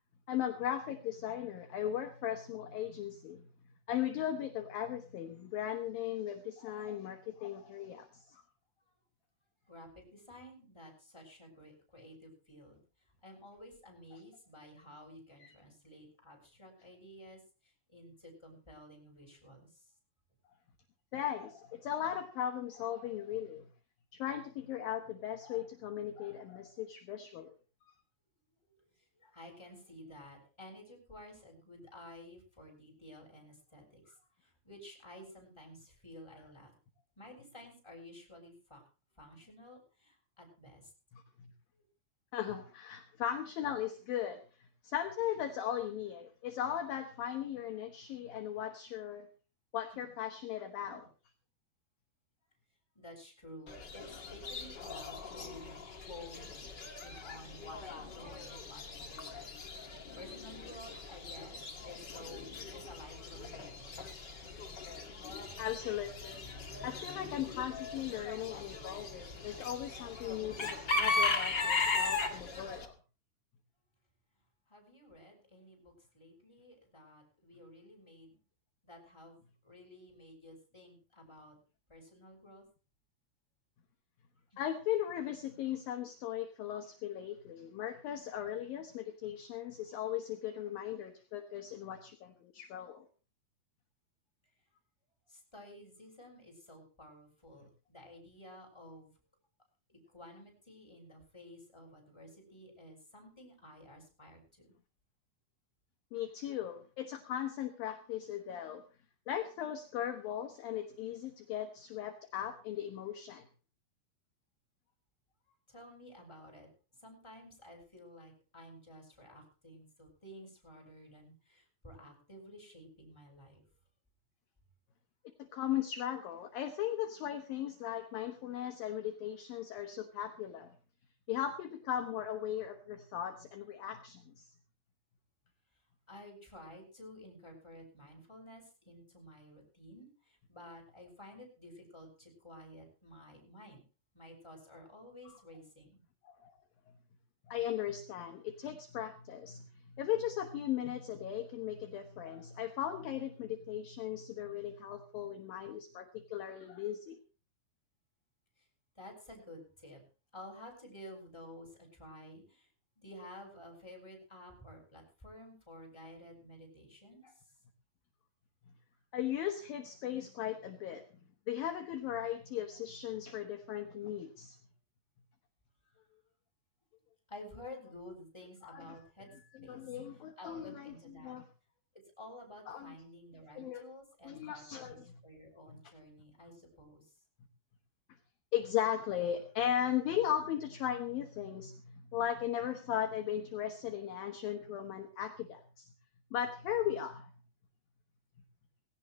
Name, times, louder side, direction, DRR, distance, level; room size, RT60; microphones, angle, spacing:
voice 1, 0.3-3.4 3.9-8.4 15.4-15.5 21.1-23.7 24.2-27.6 41.1-41.5 42.3-49.3 49.7-51.0 65.6-66.4 66.8-72.9 84.6-93.0 106.1-108.8 109.3-113.5 125.4-130.7 131.3-134.5 146.2-146.5 147.5-157.2 169.1-171.0 171.5-174.6 178.6-178.8 179.7-180.9 181.2-181.4 182.7-182.9 183.6-183.8 184.2-185.2 188.5-195.9 196.3-197.3, left 11 dB, 65° left, 5 dB, 2.7 m, -37 dB
voice 2, 9.7-19.9 28.6-36.7 37.2-38.8 39.1-40.9 49.9-50.1 50.8-51.1 52.9-56.7 57.0-59.5 59.8-65.7 74.7-78.4 78.8-81.6 81.9-82.6 84.5-84.6 95.3-99.1 99.9-104.7 115.7-116.7 117.0-123.6 135.7-135.8 136.1-143.8 144.1-146.0 158.6-158.7 158.9-160.0 160.3-162.7 163.0-167.5 175.8-175.9 177.3-179.3 179.6-179.8 180.4-181.4 182.2-187.1, left 1 dB, 5° left, 1 dB, 5.9 m, -53 dB
Chicken rooster / Bird, 53.7-72.8, left 3 dB, 35° left, 2.0 m, -38 dB
18.5 x 17.0 x 3.2 m, 0.35 s
omnidirectional pair, 4.9 m